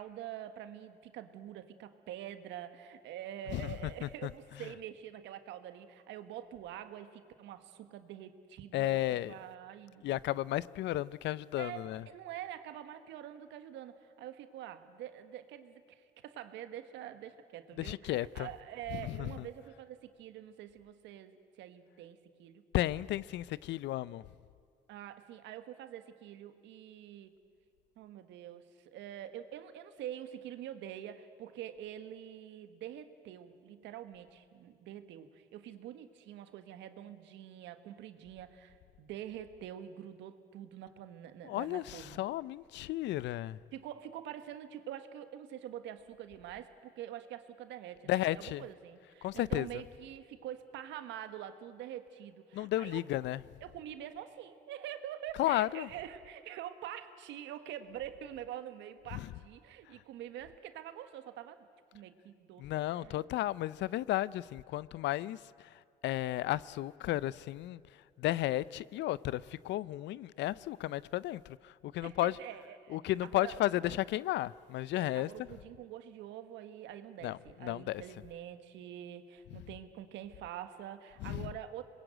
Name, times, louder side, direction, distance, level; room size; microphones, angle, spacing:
voice 1, 0.0-10.2 11.6-22.6 24.9-27.3 28.0-42.2 43.7-53.0 53.6-61.7 61.9-63.3 72.0-73.6 74.9-81.8, right 11 dB, 85° right, 1.5 m, -46 dB
voice 2, 3.5-4.3 8.7-9.3 10.0-12.0 17.8-18.5 18.9-19.4 22.7-24.2 41.4-43.6 48.1-48.6 49.2-49.7 52.5-53.4 55.4-55.9 59.1-59.3 62.6-65.7 66.0-67.8 68.2-72.3 72.9-75.3 77.2-78.0 81.2-81.4, left 15 dB, 75° left, 0.5 m, -33 dB
26.0 x 21.0 x 9.1 m
supercardioid pair, 70°, 18 cm